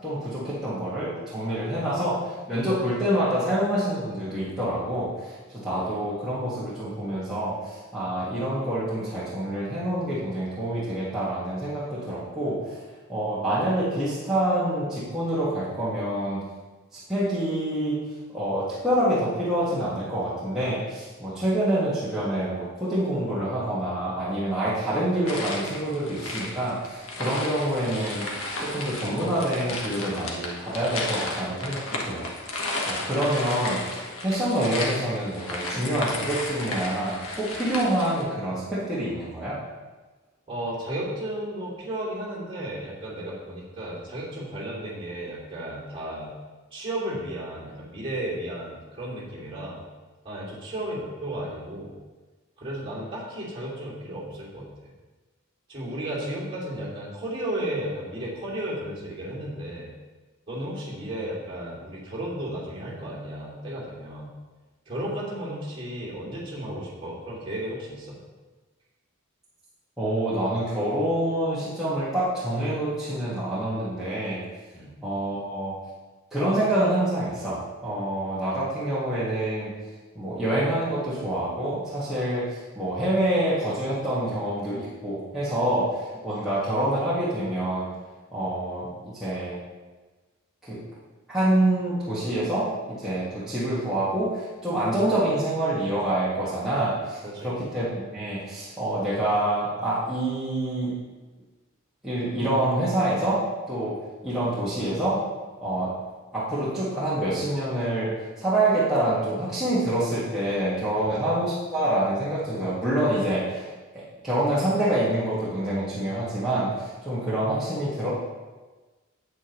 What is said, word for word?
좀 부족했던 거를 정리를 해 놔서 면접 볼 때마다 사용하시는 분들도 있더라고. 그래서 나도 그런 모습을 좀 보면서 '아 이런 걸 좀 잘 정리를 해 놓는 게 굉장히 도움이 되겠다.'라는 생각도 들었고 어 만약에 비슷한 직군으로 갈 거면 스펙이 어 특별하게 더 필요하지는 않을 것 같은데 뭐 최근에는 주변에 뭐 코딩 공부를 하거나 아니면 아예 다른 길로 가는 친구들도 있으니까 그런 경우에는 쪼끔 더 전문화된 교육을 많이 받아야 될 것 같다는 생각도 들어요. 어 그러면 패션 업무에서는 뭔가 중요한 자격증이나 꼭 필요한 그런 스펙들이 있는 거야? 어 자격증도 필요하긴 하는데 약간 내가 보니까 자격증 관련된 게 약간 다 취업을 위한 약간 미래에 위한 그런 느낌이라 아 애초에 취업의 목표가 아니고 그래서 나는 딱히 자격증은 필요 없을 것 같아. 지금 우리가 지금까지는 약간 커리어에 약간 미래 커리어에 관해서 얘기를 했는데 너는 혹시 미래에 약간 우리 결혼도 나중에 할 거 아니야, 때가 되면. 결혼 같은 건 혹시 언제쯤 하고 싶어? 그런 계획은 혹시 있어? 어 나는 결혼 시점을 딱 정해 놓지는 않았는데 음. 어 그런 생각은 항상 있어. 어 나 같은 경우에는 뭐 여행하는 것도 좋아하고 사실 뭐 해외에 거주했던 경험도 있고 해서 뭔가 결혼을 하게 되면 어 이제 그 한 도시에서 이제 또 집을 구하고 좀 안정적인 생활을 이어갈 거잖아. 그렇지. 그렇기 때문에 어 내가 아 이 일 이런 회사에서 또 이런 도시에서 어 '앞으로 쭉 한 몇십 년을 살아야겠다.'라는 좀 확신이 들었을 때 '결혼을 하고 싶다.'라는 생각도 들어요. 물론 이제 에 결혼할 상대가 있는 것도 굉장히 중요하지만 좀 그런 확신이 들었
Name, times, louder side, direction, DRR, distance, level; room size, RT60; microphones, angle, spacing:
voice 1, 0.0-5.4 5.6-12.8 13.1-16.4 16.9-18.0 18.3-28.3 28.6-32.3 32.5-39.6 70.0-74.4 75.0-75.7 76.3-79.7 80.1-87.9 88.3-89.6 90.6-90.8 91.3-100.9 102.0-103.4 103.7-104.0 104.2-105.2 105.6-105.9 106.3-108.1 108.4-113.7 114.2-118.1, right 1 dB, ahead, -12 dB, 1.8 m, -26 dB
sound 1, 25.3-38.2, left 2 dB, 80° left, 1.4 m, -34 dB
voice 2, 40.5-46.3 46.7-49.8 50.2-51.9 52.6-54.7 55.7-59.9 60.5-64.3 64.9-68.2 74.7-74.9 97.2-97.5 110.9-111.2, right 1 dB, 25° right, -7 dB, 2.7 m, -34 dB
8.7 x 8.6 x 3.1 m, 1.3 s
head